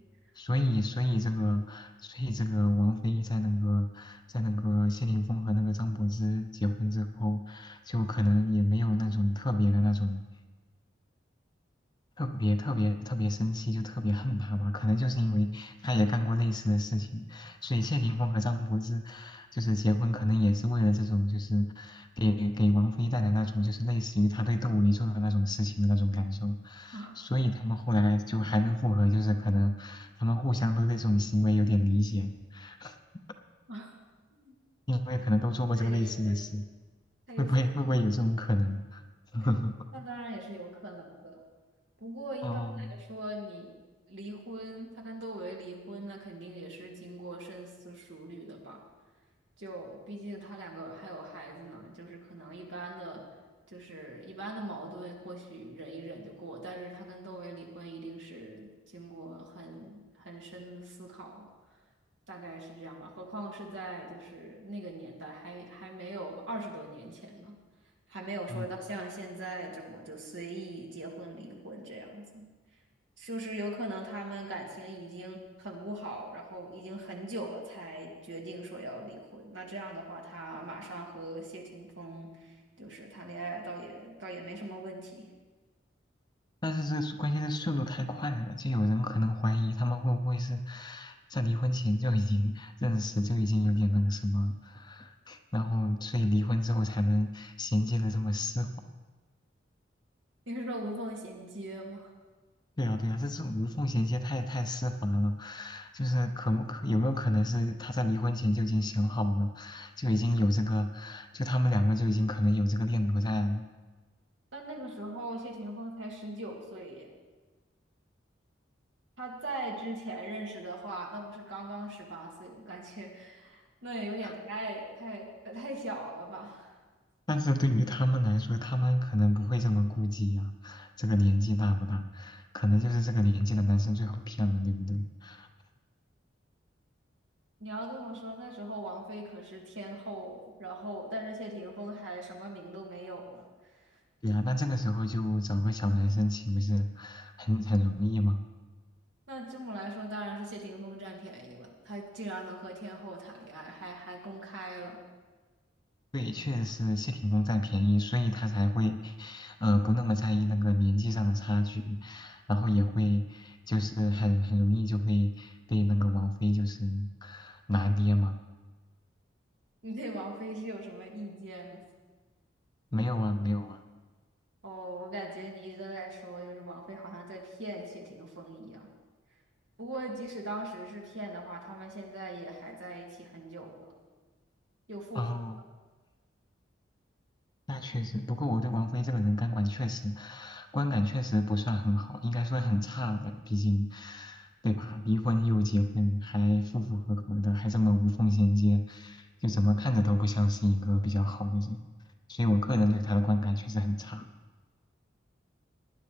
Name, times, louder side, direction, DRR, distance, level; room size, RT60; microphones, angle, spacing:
voice 1, 0.4-10.2 12.2-32.9 34.9-36.6 37.4-39.0 39.3-39.8 42.4-42.9 68.5-68.6 86.6-98.7 102.8-113.7 124.2-124.3 127.3-135.5 144.2-148.4 156.1-168.4 172.9-173.8 185.1-185.6 187.7-201.8 202.3-204.3, left 1 dB, 25° left, 7 dB, 0.6 m, -28 dB
voice 2, 35.8-36.4 37.3-37.5 39.9-41.4 42.0-43.8 44.1-48.8 49.6-53.2 53.7-61.5 62.3-67.6 68.1-72.5 73.2-85.3 100.5-102.1 114.5-117.1 119.2-126.8 137.6-144.0 149.3-155.0 169.8-171.8 174.6-178.9 179.8-183.9 184.9-185.3, right 1 dB, 80° right, -1 dB, 2.3 m, -41 dB
19.0 x 10.5 x 3.4 m, 1.3 s
head